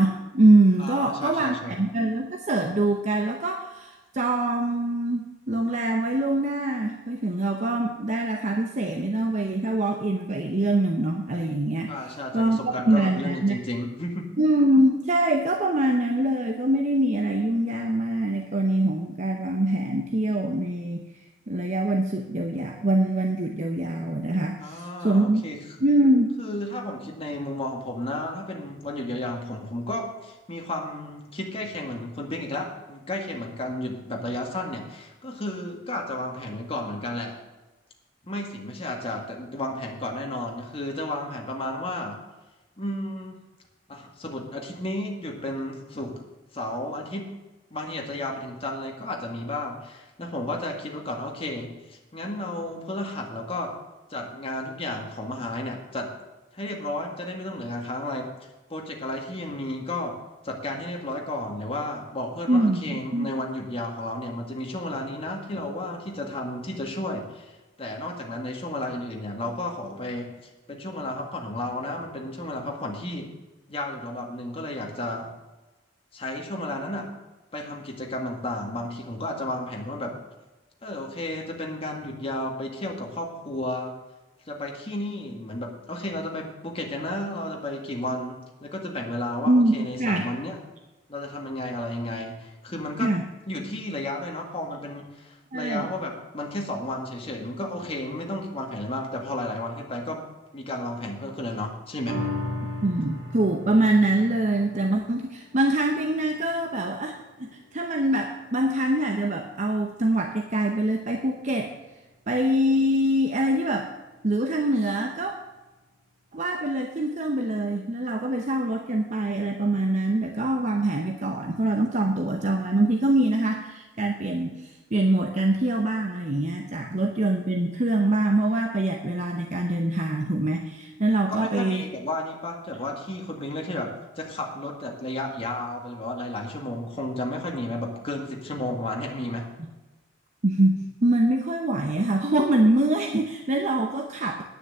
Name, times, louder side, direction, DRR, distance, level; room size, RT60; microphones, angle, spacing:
voice 1, 0.0-11.9 12.3-13.6 14.4-21.0 21.5-25.5 25.8-26.3 62.5-63.3 89.5-90.3 93.0-93.2 95.5-95.9 102.8-111.7 112.3-113.9 114.2-115.3 116.3-131.8 140.4-144.4, right 1 dB, 40° right, 3 dB, 0.8 m, -24 dB
voice 2, 0.8-1.8 11.9-14.3 24.6-25.6 26.4-37.4 38.2-42.2 42.8-43.4 43.9-46.2 46.5-47.3 47.7-53.8 54.1-56.1 56.5-58.3 58.7-60.1 60.4-73.3 73.7-75.3 76.1-77.1 77.5-80.2 80.8-83.9 84.5-90.6 91.1-93.2 93.5-100.2 100.5-102.2 131.3-139.5, left 1 dB, 30° left, 1 dB, 1.9 m, -33 dB
sound 1, 102.1-108.7 109.2-109.3, left 1 dB, 85° right, 3.0 m, -37 dB
10.0 x 6.4 x 7.7 m, 1.1 s
head